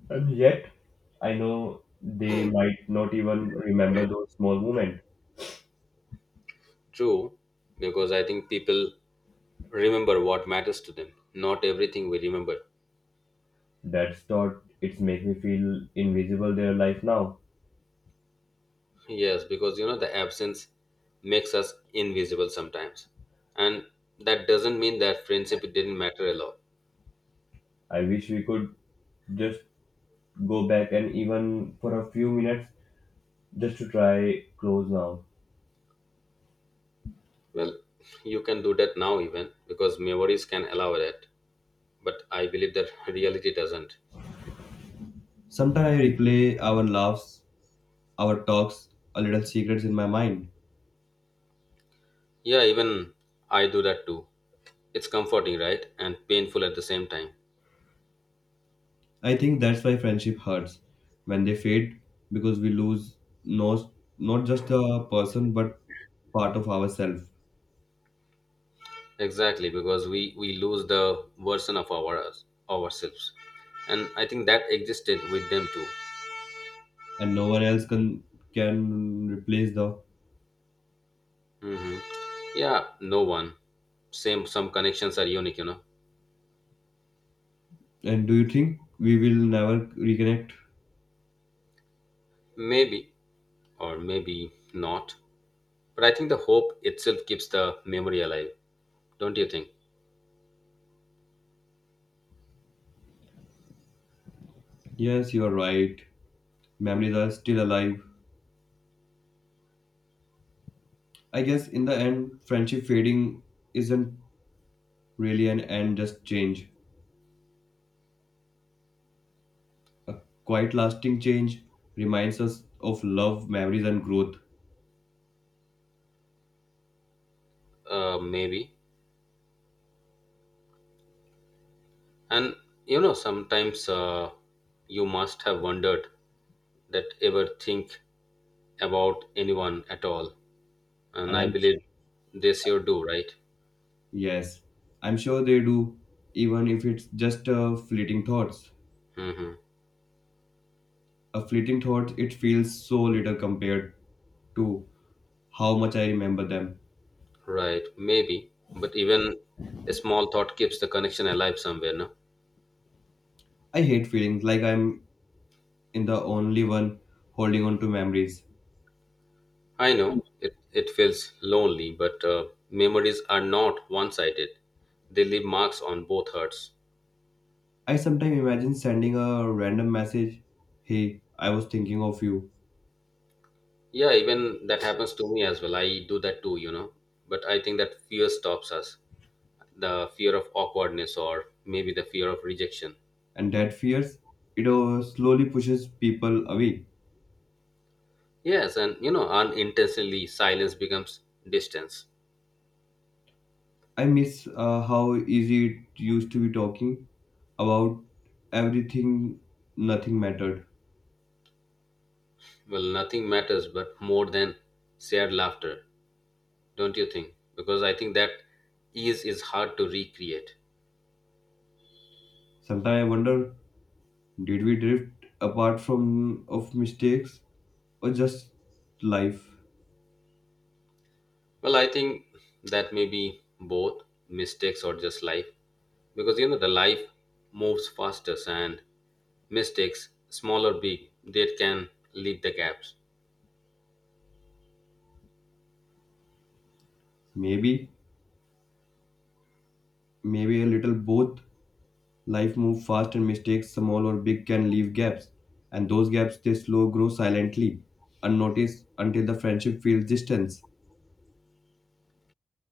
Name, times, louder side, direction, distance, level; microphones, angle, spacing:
voice 1, 0.1-0.7 1.2-5.0 5.4-5.6 13.8-17.4 25.5-25.6 27.9-28.7 29.3-29.6 30.4-32.7 33.5-35.2 44.1-45.1 45.5-47.4 48.2-48.9 49.1-50.5 59.2-60.8 61.3-62.0 62.3-63.1 63.4-63.9 64.2-65.8 66.3-67.2 77.2-78.2 78.5-80.0 88.0-90.6 105.0-106.1 106.8-108.0 111.3-113.4 113.7-114.2 115.2-116.7 120.1-120.2 120.5-121.6 122.0-124.4 141.3-141.5 144.1-144.6 145.0-146.0 146.3-148.7 151.3-153.9 154.6-154.8 155.5-156.7 159.7-159.9 163.7-165.0 165.9-167.0 167.4-168.4 170.1-170.2 177.9-180.4 180.9-182.5 184.8-184.9 193.4-194.2 194.6-196.8 204.0-207.0 207.6-208.0 208.5-209.4 209.8-210.6 222.6-223.5 224.4-225.1 225.4-227.4 228.0-228.5 229.0-229.5 247.4-247.9 250.2-251.4 252.3-255.3 255.7-257.8 258.2-260.6, left 5 dB, 60° left, 0.7 m, -25 dB
voice 2, 6.9-7.3 7.8-8.9 9.7-12.6 19.1-20.6 21.2-23.0 23.6-23.9 24.2-26.6 37.5-37.8 38.1-41.2 42.0-43.9 52.4-53.1 53.5-54.2 54.9-57.3 64.6-64.7 65.9-66.0 68.8-72.4 72.7-77.5 81.6-83.5 84.1-85.8 92.6-93.1 93.8-95.2 96.0-98.5 99.2-99.7 127.9-128.7 132.3-132.6 132.9-134.4 134.9-136.1 136.9-138.0 138.8-140.3 141.1-141.8 142.3-143.3 149.2-149.6 157.5-158.5 158.7-159.4 159.9-162.1 169.8-174.5 175.1-176.7 183.9-186.9 187.3-188.9 189.8-192.9 198.4-201.2 201.5-202.0 212.4-214.6 215.0-215.8 216.8-217.3 217.6-218.4 218.9-220.5 221.9-222.3 231.6-232.2 232.6-234.0 234.3-235.5 236.2-237.1 237.5-238.8 239.5-240.1 240.3-241.9 242.1-242.9, left 2 dB, 25° left, 5.2 m, -27 dB
cardioid pair, 55°, 0 cm